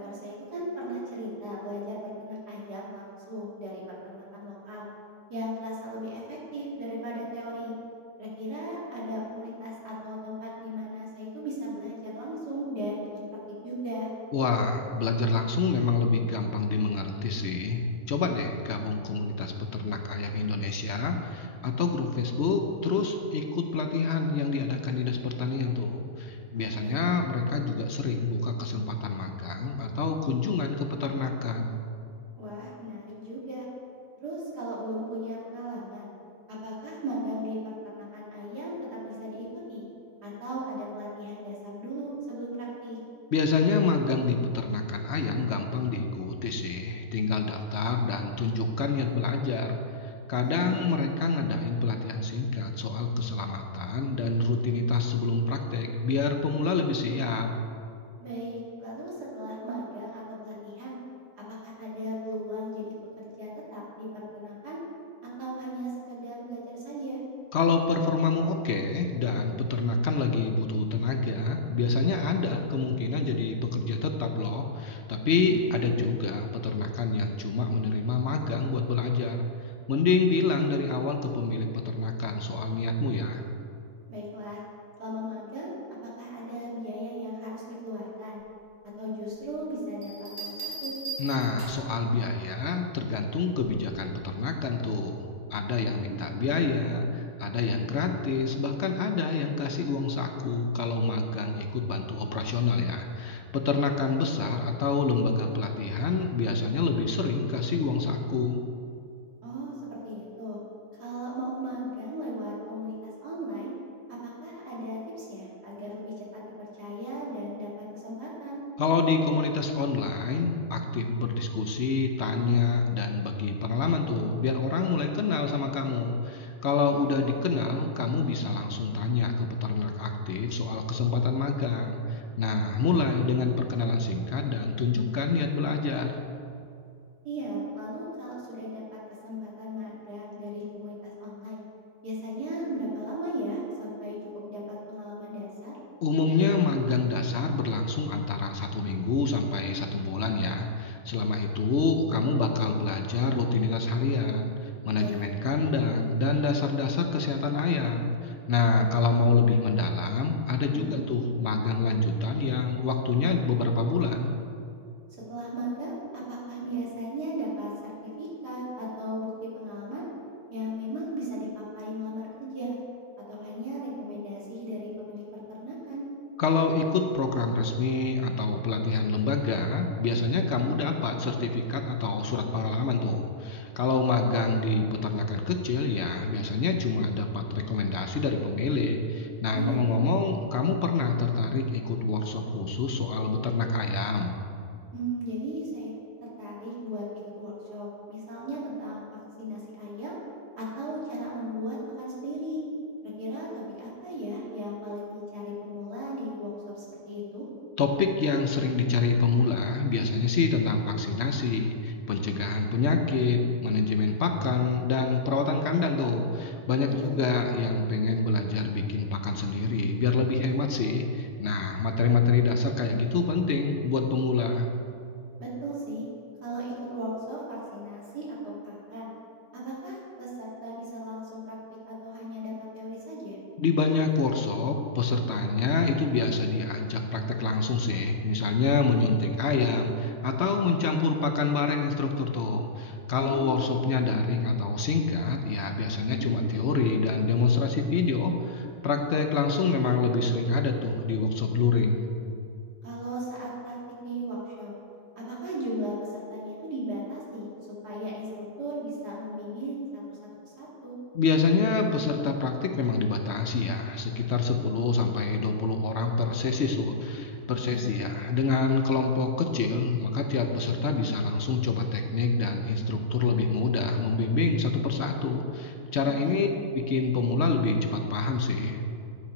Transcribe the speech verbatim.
Kantor saya itu kan pernah cerita belajar beternak ayam langsung dari peternakan lokal yang terasa lebih efektif daripada teori. Kira-kira ada komunitas atau tempat di mana saya itu bisa belajar langsung dan ikut praktik juga. Wah, belajar langsung memang lebih gampang dimengerti sih. Coba deh gabung komunitas peternak ayam Indonesia atau grup Facebook, terus ikut pelatihan yang diadakan Dinas Pertanian tuh. Biasanya mereka juga sering buka kesempatan magang atau kunjungan ke peternakan. Wah, menarik juga. Terus kalau belum punya pengalaman, apakah magang di peternakan ayam tetap bisa diikuti? Atau ada pelatihan dasar dulu sebelum praktik? Biasanya magang di peternakan ayam gampang diikuti sih, tinggal daftar dan tunjukkan niat belajar. Kadang mereka ngadain pelatihan singkat soal keselamatan dan rutinitas sebelum praktek, biar pemula lebih siap. Baik, lalu setelah magang atau pelatihan, apakah ada peluang jadi pekerja tetap di peternakan atau hanya sekedar belajar saja? Kalau performamu oke dan peternakan lagi butuh tenaga, biasanya ada kemungkinan jadi pekerja tetap loh. Tapi ada juga peternakan yang cuma menerima magang buat belajar. Mending bilang dari awal ke pemilik peternakan soal niatmu ya. Baiklah, selama magang, apakah ada biaya yang harus dikeluarkan? Atau justru bisa dapat uang saku? Nah, soal biaya tergantung kebijakan peternakan tuh. Ada yang minta biaya, ada yang gratis, bahkan ada yang kasih uang saku kalau magang ikut bantu operasional ya. Peternakan besar atau lembaga pelatihan biasanya lebih sering kasih uang saku. Oh, seperti itu. Kalau mau magang lewat komunitas online, apakah ada tipsnya agar lebih cepat dipercaya dan dapat kesempatan? Kalau di komunitas online, aktif berdiskusi, tanya, dan bagi pengalaman tuh, biar orang mulai kenal sama kamu. Kalau udah dikenal, kamu bisa langsung tanya ke peternak aktif soal kesempatan magang. Nah, mulai dengan perkenalan singkat dan tunjukkan niat belajar. Iya, lalu kalau sudah dapat kesempatan magang dari komunitas online, biasanya berapa lama ya sampai cukup dapat pengalaman dasar? Umumnya magang dasar berlangsung antara satu minggu sampai satu bulan ya. Selama itu, kamu bakal belajar rutinitas harian, Baik. manajemen kandang, dan dasar-dasar kesehatan ayam. Nah, kalau mau lebih mendalam, ada juga tuh magang lanjutan yang waktunya beberapa bulan. Setelah magang, apakah biasanya dapat sertifikat atau bukti pengalaman yang memang bisa dipakai melamar kerja atau hanya rekomendasi dari pemilik peternakan? Kalau ikut program resmi atau pelatihan lembaga, biasanya kamu dapat sertifikat atau surat pengalaman tuh. Kalau magang di peternakan kecil, ya biasanya cuma dapat rekomendasi dari pemilik. Nah, Oh, ngomong-ngomong, kamu pernah tertarik ikut workshop khusus soal beternak ayam? hmm, jadi saya tertarik buat ikut workshop, misalnya tentang vaksinasi ayam atau cara membuat pakan sendiri. Kira-kira topik apa ya yang paling dicari pemula di workshop seperti itu? Topik yang sering dicari pemula biasanya sih tentang vaksinasi, pencegahan penyakit, manajemen pakan, dan perawatan kandang tuh. Banyak Lalu, juga yang pengen belajar bikin pakan sendiri biar lebih hemat sih. Nah, materi-materi dasar kayak gitu penting buat pemula. betul sih, kalau ikut workshop vaksinasi atau pakan, apakah peserta bisa langsung praktik atau hanya dapat teori saja? Di banyak workshop, pesertanya itu biasa diajak praktek langsung sih, misalnya menyuntik ayam atau mencampur pakan bareng instruktur tuh. Kalau workshopnya daring atau singkat, ya biasanya cuma teori dan demonstrasi video. Praktek langsung memang lebih sering ada tuh di workshop luring. Kalau saat praktik di workshop, apakah jumlah pesertanya itu dibatasi supaya instruktur bisa membimbing satu-satu persatu? Biasanya peserta praktik memang dibatasi ya, sekitar sepuluh sampai dua puluh orang per sesi su- per sesi ya. Dengan kelompok kecil, maka tiap peserta bisa langsung coba teknik dan instruktur lebih mudah membimbing satu persatu. Cara ini bikin pemula lebih cepat paham sih.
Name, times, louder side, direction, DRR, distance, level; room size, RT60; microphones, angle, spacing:
voice 1, 0.0-4.8 5.3-7.7 8.2-13.0 13.6-14.1 26.6-27.0 32.4-33.7 34.2-36.1 36.5-37.6 37.8-39.8 40.2-43.0 50.4-50.8 58.2-61.0 61.5-64.8 65.2-67.2 75.4-75.7 84.1-84.6 85.0-85.8 86.0-88.4 89.0-90.9 95.8-96.2 109.4-110.6 111.0-113.7 114.1-118.6 126.9-127.1 137.2-138.8 139.2-141.6 142.0-144.2 144.5-145.8 154.9-155.3 160.7-161.0 165.3-167.9 168.2-170.1 170.5-172.7 173.3-176.1 180.6-180.8 189.5-190.2 194.9-195.9 196.2-197.0 197.3-199.0 199.4-200.2 200.6-202.6 203.0-207.5 216.9-217.1 225.4-226.0 226.4-229.1 229.5-231.5 231.9-233.4 243.2-243.6 246.0-246.3 252.8-253.8 254.0-254.7 255.2-257.5 257.8-260.2 260.6-261.0 267.7-267.9 276.0-276.4, equal, 80° right, -6 dB, 2.8 m, -36 dB
voice 2, 14.3-31.8 43.3-57.5 67.5-79.5 79.9-83.4 91.2-108.6 118.8-136.2 146.0-164.3 176.4-194.3 207.8-224.7 233.6-252.1 261.1-276.5 276.7-278.8, left 4 dB, 60° left, 5 dB, 0.8 m, -27 dB
Bell, 90.0-92.0 93.6-93.9, right 3 dB, 30° right, 2.2 m, -38 dB
9.9 x 5.6 x 5.1 m, 2.5 s
omnidirectional pair, 1.7 m